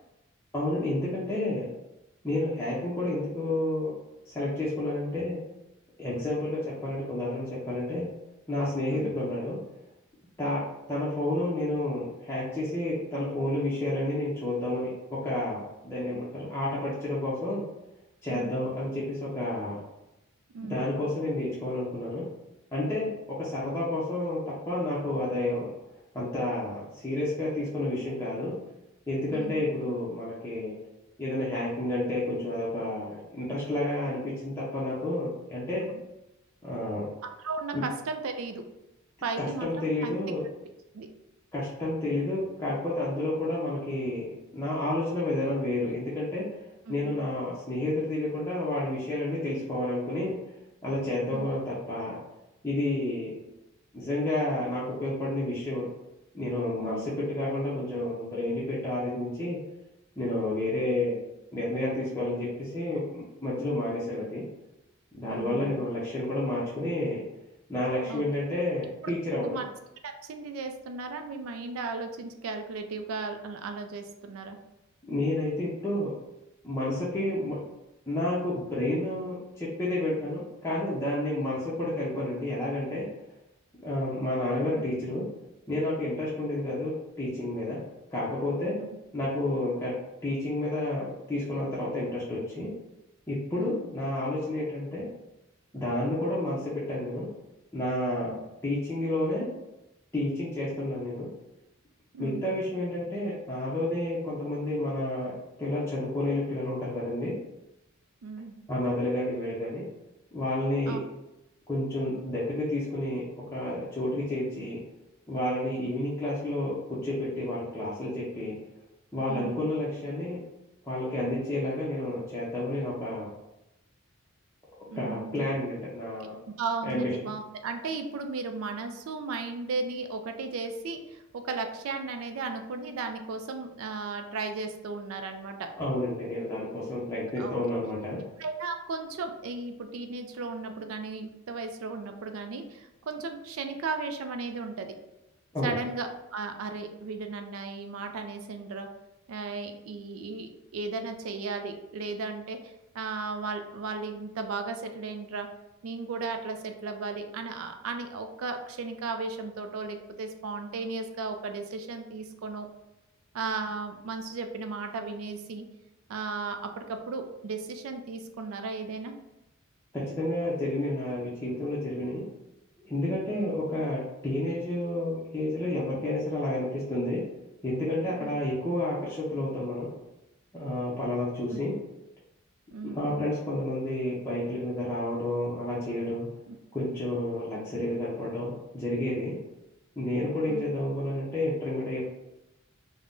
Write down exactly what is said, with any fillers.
అవునండి. ఎందుకంటే, నేను యాక్టింగ్ కూడా ఎందుకూ సెలెక్ట్ చేసుకున్నానంటే, ఎగ్జాంపుల్‌గా చెప్పాలంటే, ఒక ఉదాహరణగా చెప్పాలంటే, నా హ్మ్. స్నేహితుడున్నాడు. త తన ఫోను నేను హ్యాక్ చేసి, తన ఫోన్‌లో విషయాలన్నీ నేను చూద్దామని, ఒక దాన్నేమంటారు, ఆట పట్టించడం కోసం చేద్దాం అని చెప్పేసి, ఒక హ్మ్. దానికోసం నేను నేర్చుకోవాలనుకున్నాను. అంటే, ఒక సరదా కోసం తప్ప, నాకు అది అంత సీరియస్‌గా తీసుకున్న విషయం కాదు. ఎందుకంటే, హ్మ్. ఇప్పుడు మనకి ఏదైనా హ్యాకింగ్ అంటే, కొంచెం అదొక ఇంట్రెస్ట్‌లాగా అనిపించింది తప్ప నాకు అంటే ఆహ్, అందులో ఉన్న హ్మ్. కష్టం తెలీదు. పైకి కష్టం మాత్రం తెలీదు. హైటెక్ అనిపించింది. కష్టం తెలీదు. కాకపోతే అందులో కూడా మనకి నా ఆలోచన విధానం వేరు. ఎందుకంటే, నేను హ్మ్. నా స్నేహితుడికి తెలియకుండా వాడి విషయాలన్నీ తెలుసుకోవాలనుకుని, అలా చేద్దాం హ్మ్. తప్ప, ఇది నిజంగా నాకు ఉపయోగపడిన విషయం. నేను హ్మ్. మనసు పెట్టి కాకుండా, కొంచెం బ్రెయిన్ పెట్టి ఆలోచించి, నేను వేరే నిర్ణయాలు తీసుకోవాలని చెప్పేసి, మధ్యలో మానేశానది. దానివల్ల ఓహో! నేను లక్ష్యాన్ని కూడా మార్చుకొని, నా లక్ష్యం ఓకే. ఏంటంటే ఇప్పుడు టీచర్ మీకు అవ్వడం. మనసుకి నచ్చింది జేస్తున్నారా? మీ మైండ్ ఆలోచించి కాలిక్యులేటివ్‌గా అలా అలా చేస్తున్నారా? నేనైతే ఇప్పుడు మనసుకి మ నాకు బ్రెయిను చెప్పేదే వింటాను. కానీ దాన్ని మనసుకి కూడా కలిపానండి. ఎలాగంటే ఆహ్, మా నాన్నగారు టీచరు. నేను నాకు ఇంట్రెస్ట్ ఉండేది కాదు టీచింగ్ మీద. కాకపోతే హ్మ్. నాకు ఇంకా టీచింగ్ మీద తీసుకున్న తర్వాత ఇంట్రెస్టొచ్చి, ఇప్పుడు హ్మ్. నా ఆలోచన ఏంటంటే, దాన్ని కూడా మనసులో పెట్టాను నేను. నా టీచింగ్‌లోనే టీచింగ్ చేస్తున్నాను నేను. హ్మ్. మిగతా విషయం ఏంటంటే, నాలోనే కొంతమంది మన పిల్లలు చదువుకోలేని పిల్లలుంటారు కదండీ! హ్మ్. అనాథలు గాని, వీళ్ళు గాని, వాళ్ళని అవును. కొంచెం దగ్గరకి తీసుకొని, ఒక చోటికి చేర్చి, వాళ్ళని ఈవినింగ్ క్లాస్‌లో కూర్చోపెట్టి, వాళ్ళకి క్లాసులు చెప్పి, హ్మ్. వాళ్ళనుకున్న లక్ష్యాన్ని వాళ్ళకి అందించేలాగా నేను చేద్దామని నేనొక ఒక హ్మ్. ప్లాన్ అండి. నా బావుందండి. యాంబిషన్. బావుంది. అంటే ఇప్పుడు మీరు మనసు, మైండ్‌ని ఒకటి చేసి, ఒక లక్ష్యాన్ననేది అనుకుని దాని కోసం ఆహ్, ట్రై చేస్తూ ఉన్నారనమాట. అవునండి. నేను దానికోసం ప్రయత్నిస్తూ ఓకే. ఉన్నాననమాట. ఎప్పుడైనా కొంచెం ఈ ఇప్పుడు టీనేజ్‌లో ఉన్నప్పుడు గానీ, యుక్త వయసులో ఉన్నప్పుడు గానీ, కొంచెం క్షణికావేశం అనేది ఉంటది. అవునండి. సడెన్‌గా ఆహ్, అరే! వీడు నన్ను ఈ మాట అనేసిండ్రా! ఆహ్, ఈ ఈ ఏదైనా చెయ్యాలి. లేదంటే ఆహ్, వాళ్ వాళ్ళు ఇంత బాగా సెటిల్ అయిండ్రా! నేను కూడా అట్లా సెటిల్ అవ్వాలి. అని ఆహ్, అని ఒక్క క్షణికావేశంతోటో, లేకపోతే స్పాంటేనియస్‌గా ఒక డెసిషన్ తీసుకోనో, ఆహ్, మనసు చెప్పిన మాట వినేసి ఆహ్, అప్పటికప్పుడు డెసిషన్ తీసుకున్నారా ఏదైనా? ఖచ్చితంగా జరిగినియి. నా జీవితంలో జరిగినియి. ఎందుకంటే, హ్మ్. ఒక టీనేజు ఏజ్‌లో ఎవరికైనా సరే అలా అనిపిస్తుంది. ఎందుకంటే, అక్కడ హ్మ్. ఎక్కువ ఆకర్షితులవుతాం మనం. ఆహ్, పలానాది చూసి. హ్మ్. హ్మ్. మా ఫ్రెండ్స్ కొంతమంది బైకుల మీద రావడం, అలా చేయడం, హ్మ్. కొంచెం లగ్జరీగా కనపడడం జరిగేది. నేను కూడా ఏం హ్మ్. చేద్దాం అనుకున్నానంటే, ఇంటర్మీడియట్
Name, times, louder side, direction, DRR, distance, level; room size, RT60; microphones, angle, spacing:
voice 1, 0.5-1.7 2.2-3.9 4.3-5.4 6.0-8.1 8.5-9.6 10.4-10.6 10.9-17.6 18.2-19.8 20.6-22.3 22.7-24.4 24.7-25.7 26.1-28.5 29.1-30.8 31.2-35.9 36.6-37.0 37.7-37.8 39.4-40.4 41.5-46.4 46.9-50.3 50.8-52.2 52.6-53.5 53.9-55.9 56.3-59.6 60.2-61.3 61.5-64.4 65.1-67.2 67.7-69.6 75.0-76.1 76.6-77.6 78.1-83.1 83.8-85.2 85.7-86.9 87.2-87.8 88.1-88.8 89.1-89.9 90.2-92.7 93.3-95.1 95.7-97.3 97.7-98.3 98.6-99.5 100.1-101.3 102.2-107.3 108.7-109.8 110.3-111.0 111.7-113.2 113.5-114.8 115.3-118.6 119.1-120.4 120.8-123.3 124.9-126.3 126.8-127.1 135.8-138.2 145.5-145.7 169.9-172.2 172.8-177.2 177.6-179.9 180.5-181.7 182.8-186.3 186.7-189.3 190.0-192.0, left 1 dB, 15° left, -8 dB, 0.5 m, -30 dB
voice 2, 20.5-20.9 29.3-29.7 35.9-36.0 37.4-38.6 39.2-40.3 40.9-41.1 46.9-47.2 51.3-51.5 56.8-57.0 65.3-65.8 68.1-68.2 69.0-69.1 69.4-69.6 70.0-74.6 84.7-84.8 93.6-93.8 98.2-98.4 102.1-102.5 108.2-108.5 110.9-111.0 119.3-119.6 124.9-125.5 126.6-135.7 137.4-137.5 138.4-144.9 145.6-148.9 149.3-155.5 155.8-162.7 163.3-165.6 166.1-169.1 173.3-173.5 178.2-178.3 181.5-181.6 182.7-183.3 186.5-186.6 187.6-187.7 190.4-190.6, right 4 dB, 75° right, 6 dB, 0.4 m, -35 dB
2.5 x 2.1 x 3.5 m, 0.93 s
head